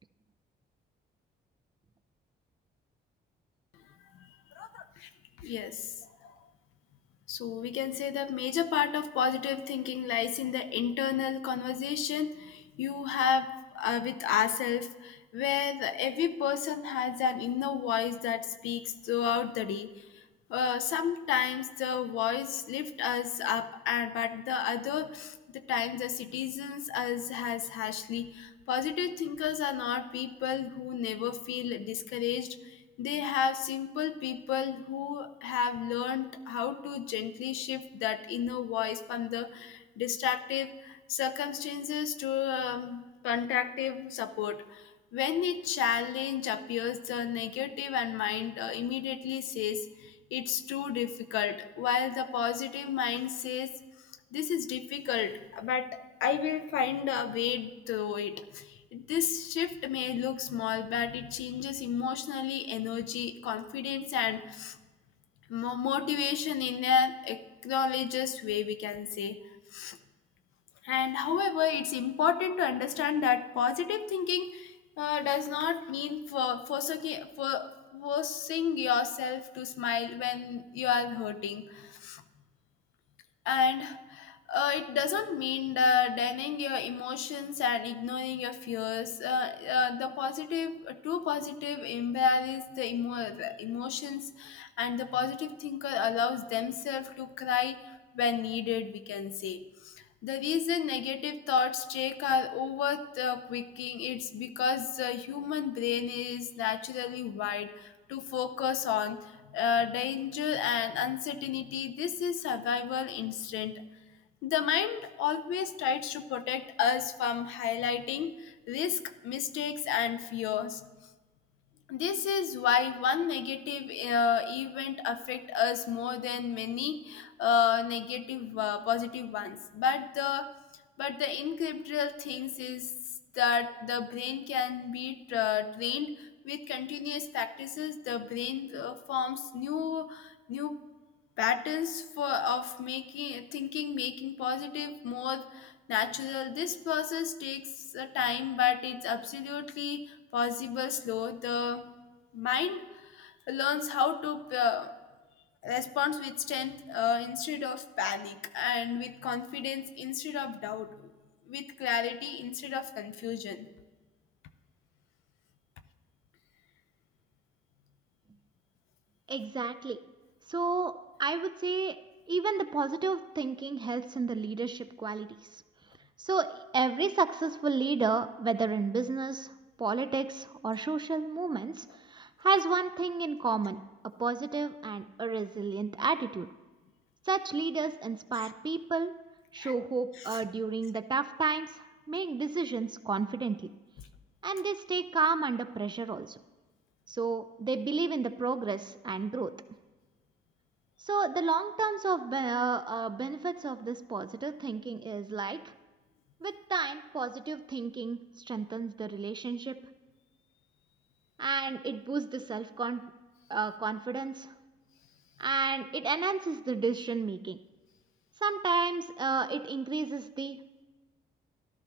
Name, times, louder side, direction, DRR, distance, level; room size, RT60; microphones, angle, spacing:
voice 1, 4.5-5.1 5.4-5.9 6.2-6.3 7.3-19.9 20.1-20.2 20.5-53.7 54.3-55.9 56.2-64.8 65.5-69.4 69.7-70.0 70.8-82.2 83.5-99.9 100.2-113.8 114.4-120.8 121.9-130.5 131.0-132.9 133.3-140.7 141.4-147.6 147.9-152.0 152.3-154.9 155.6-161.1 161.5-163.7 188.4-188.5 189.6-189.7 190.2-190.4, left 8 dB, 90° left, 13 dB, 0.6 m, -31 dB
voice 2, 169.3-170.0 170.5-172.0 172.3-175.6 176.2-179.5 179.8-183.8 184.2-186.5 187.3-189.1 189.5-193.7 194.4-196.4 197.1-199.5 201.0-205.7 206.4-209.8 211.4-213.0 213.5-214.5 215.4-217.6 218.4-220.8, right 4 dB, 20° right, 12 dB, 0.5 m, -31 dB
13.0 x 12.5 x 3.0 m, 1.3 s
cardioid pair, 90°, 20 cm